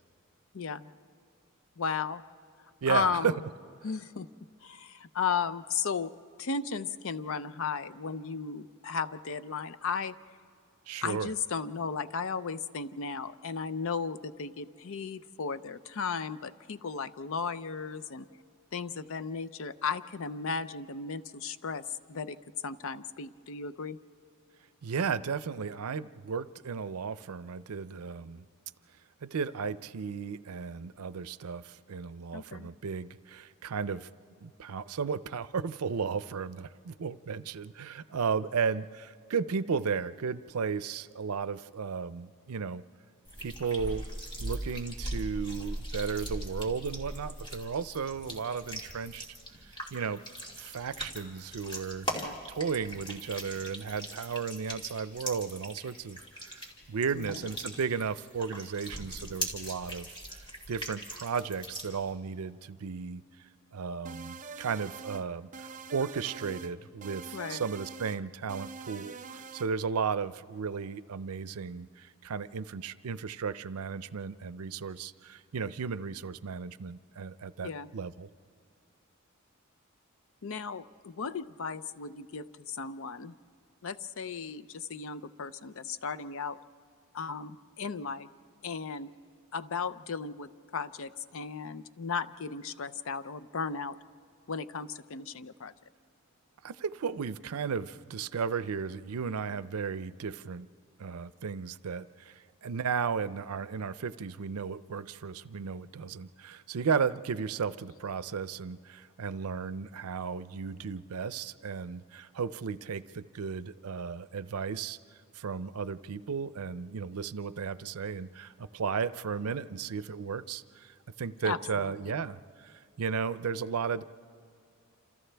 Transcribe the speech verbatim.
Yeah. Wow. Yeah. Um, um, so tensions can run high when you have a deadline. I I Sure. just don't know. Like I always think now, and I know that they get paid for their time, but people like lawyers and things of that nature, I can imagine the mental stress that it could sometimes be. Do you agree? Yeah, definitely. I worked in a law firm. I did um I did I T and other stuff in a law Okay. firm, a big kind of pow somewhat powerful law firm that I won't mention. Um, and good people there, good place, a lot of um, you know, people looking to better the world and whatnot, but there are also a lot of entrenched, you know, factions who were toying with each other and had power in the outside world and all sorts of weirdness. And it's a big enough organization, so there was a lot of different projects that all needed to be um, kind of uh, orchestrated with Right. some of the same talent pool. So there's a lot of really amazing kind of infra- infrastructure management and resource, you know, human resource management at, at that Yeah. level. Now, what advice would you give to someone, let's say just a younger person that's starting out um, in life and about dealing with projects and not getting stressed out or burnout when it comes to finishing a project? I think what we've kind of discovered here is that you and I have very different uh, things that, and now in our in our fifties we know what works for us, we know what doesn't. So you got to give yourself to the process and and learn how you do best, and hopefully take the good uh, advice from other people, and you know listen to what they have to say and apply it for a minute and see if it works. I think that uh, Absolutely. yeah, you know, there's a lot of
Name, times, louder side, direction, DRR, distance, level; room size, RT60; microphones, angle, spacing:
voice 1, 0.5-0.9 1.8-2.2 2.9-3.3 3.8-4.3 4.6-6.1 6.4-10.2 11.0-18.2 18.7-21.8 22.1-22.4 22.6-24.0 32.3-32.7 52.1-52.4 57.1-57.5 67.3-67.6 77.6-77.9 80.4-83.3 83.8-86.6 87.1-88.3 88.6-89.1 89.5-94.0 94.5-95.7 121.4-122.2, left 5 dB, 65° left, 13 dB, 0.6 m, -35 dB
voice 2, 2.8-3.3 10.9-11.3 24.8-28.4 29.2-34.1 34.4-42.8 43.4-44.1 44.4-49.3 49.6-50.2 50.6-60.1 60.7-63.2 63.7-78.3 96.6-100.7 101.0-115.0 115.3-124.0, right 6 dB, 90° right, 15 dB, 0.5 m, -34 dB
sound 1, 43.3-62.1, equal, 25° left, 2.6 m, -40 dB
sound 2, 64.0-65.2 65.5-66.7 67.0-68.2 68.5-69.7, right 4 dB, 35° right, 0.6 m, -44 dB
28.0 x 27.5 x 3.4 m, 2.4 s
head